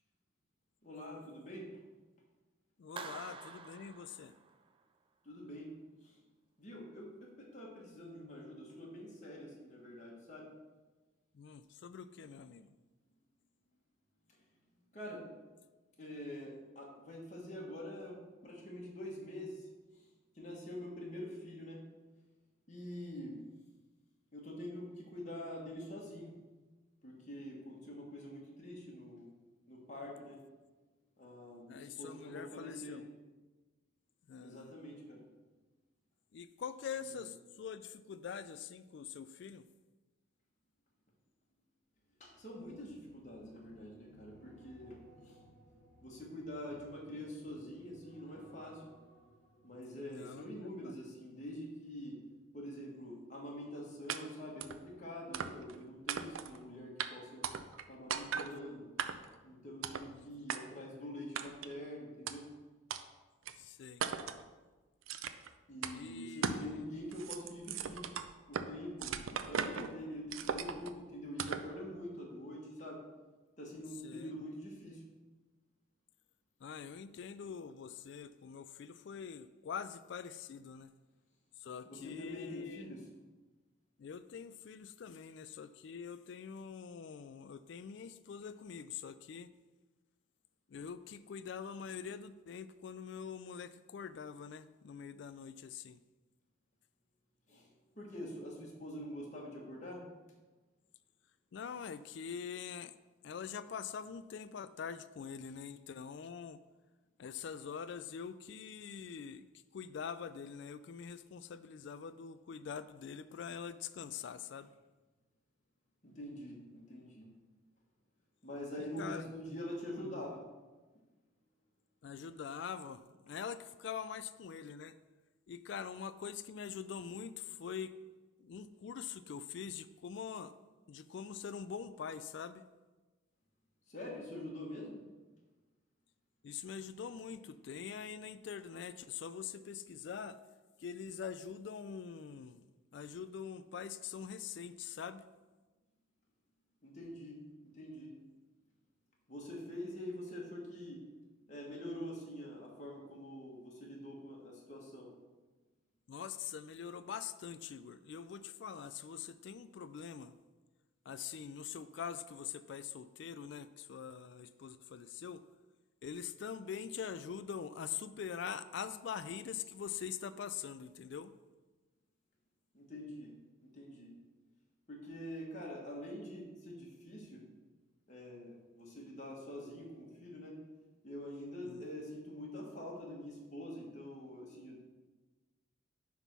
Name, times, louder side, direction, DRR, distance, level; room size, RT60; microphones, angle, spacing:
voice 1, 0.8-1.7 3.0-3.1 5.2-5.7 6.0-6.2 6.6-10.5 14.9-15.3 16.0-19.6 20.3-21.8 22.7-23.4 24.3-26.3 27.0-29.3 29.7-30.4 31.2-33.1 34.4-35.2 37.1-37.2 42.2-45.4 46.0-48.8 49.6-52.2 52.5-57.4 57.9-58.9 59.4-62.5 65.7-68.0 68.5-69.1 69.5-73.0 73.6-75.0 81.8-83.0 97.5-97.7 97.9-100.1 116.0-117.3 118.4-120.4 133.9-135.0 146.8-147.4 147.7-148.1 149.3-151.0 151.5-155.1 172.7-173.3 173.6-174.1 174.9-177.4 178.1-180.6 181.0-184.8, left 1 dB, 35° left, -3 dB, 1.5 m, -45 dB
voice 2, 2.8-4.4 11.3-12.7 31.7-33.1 34.3-34.7 36.3-39.7 50.0-51.0 60.1-60.5 63.6-64.0 65.9-66.8 74.0-74.3 76.6-80.9 81.6-82.9 84.0-89.5 90.7-96.0 101.5-102.9 103.2-106.6 107.2-109.5 109.7-114.7 119.0-119.3 120.0-120.2 122.0-124.9 125.5-127.9 128.4-130.5 130.9-132.6 136.4-140.4 140.8-142.7 142.9-145.3 156.1-160.4 161.1-165.4 166.0-171.3 181.6-181.9, left 7 dB, 60° left, 13 dB, 0.3 m, -44 dB
Clapping, 3.0-4.8, right 5 dB, 25° right, 0.3 m, -48 dB
sound 1, 42.1-51.5 51.9-52.2, equal, 10° left, 2.6 m, -63 dB
sound 2, 54.1-54.2 54.6-54.8 55.3-55.8 56.1-56.6 57.0-57.1 57.4-57.8 58.1-58.5 59.0-59.4 59.8-60.1 60.5-60.6 61.4-61.7 62.3-62.4 62.9-63.0 63.5-63.6 64.0-64.4 65.1-65.5 65.8-66.0 66.4-66.7 67.0-68.7 69.0-69.9 70.3-70.9 71.4-71.7, right 7 dB, 80° right, 0.5 m, -38 dB
9.8 x 3.6 x 6.1 m, 1.2 s
head